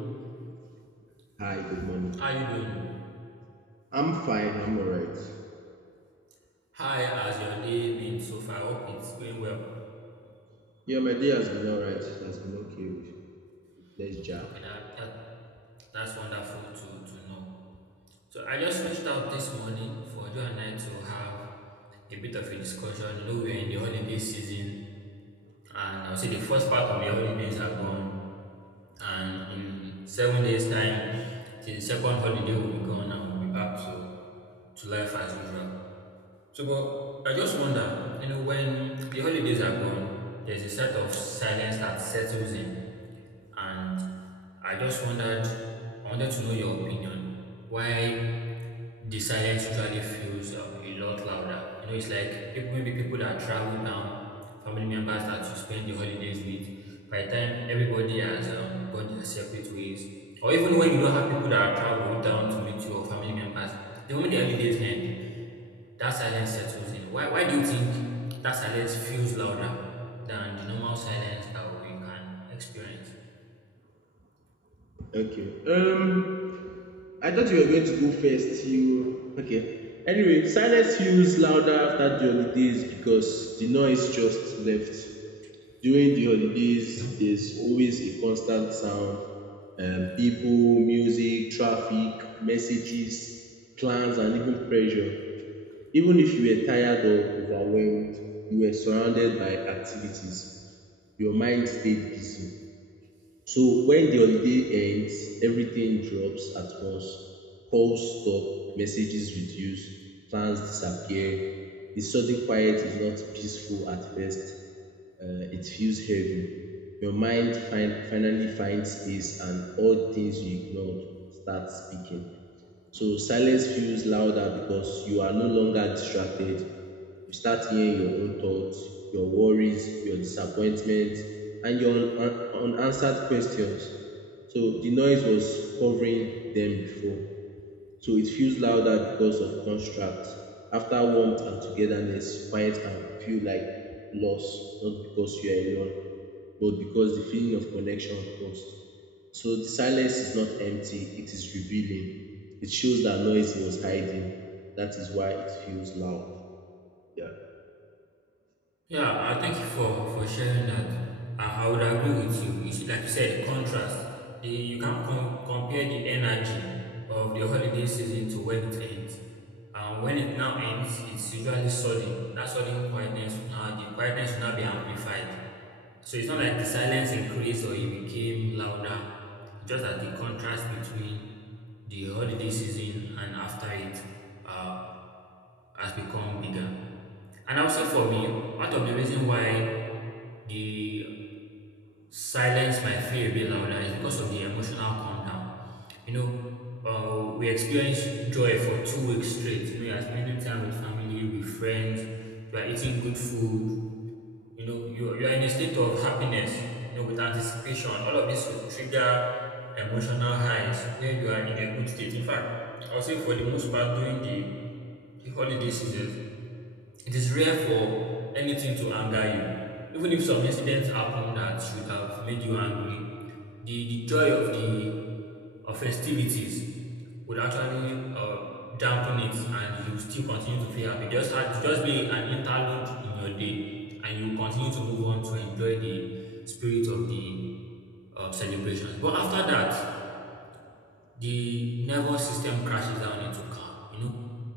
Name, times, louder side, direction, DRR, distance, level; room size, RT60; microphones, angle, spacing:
voice 1, 1.4-2.2 3.9-5.4 10.9-13.1 14.0-14.5 75.0-76.8 77.2-79.7 80.1-85.1 85.8-89.2 89.8-93.3 93.8-95.1 95.9-98.2 98.5-100.5 101.2-102.5 103.5-107.2 107.7-108.5 108.7-109.9 110.3-111.4 112.0-114.5 115.2-116.5 117.0-121.0 121.5-122.3 122.9-126.6 127.3-131.2 131.6-133.9 134.5-137.2 138.0-140.3 140.7-143.6 144.1-145.9 146.6-148.6 149.3-152.1 152.6-154.3 154.8-156.3 157.2-157.3, right 2 dB, 50° right, 3 dB, 1.2 m, -26 dB
voice 2, 2.2-3.0 6.7-9.7 14.4-15.2 15.9-17.6 18.3-21.5 22.1-24.8 25.7-28.3 29.0-31.3 31.6-34.1 34.8-35.8 36.5-40.1 40.4-42.8 43.5-44.2 44.6-45.6 46.0-47.4 47.7-48.3 49.0-54.2 54.6-56.6 57.1-60.0 60.4-63.8 64.1-65.2 66.0-68.2 68.4-69.8 70.2-73.1 86.9-87.1 111.1-111.3 158.9-161.1 161.4-164.1 164.4-166.8 167.1-169.2 169.7-175.4 176.0-179.1 179.6-181.3 181.9-184.0 184.4-184.8 185.7-186.8 187.5-189.8 190.4-191.1 192.1-195.5 196.1-196.5 196.8-202.1 202.5-203.8 204.6-206.6 206.9-209.4 209.7-212.5 212.8-214.5 215.2-216.2 217.1-218.1 218.3-219.6 219.9-223.1 223.6-225.0 225.6-226.7 227.3-233.7 234.0-236.1 236.6-237.5 238.1-239.9 241.2-244.1, right 1 dB, 80° right, 4 dB, 3.5 m, -29 dB
27.0 x 16.5 x 7.9 m, 2.6 s
head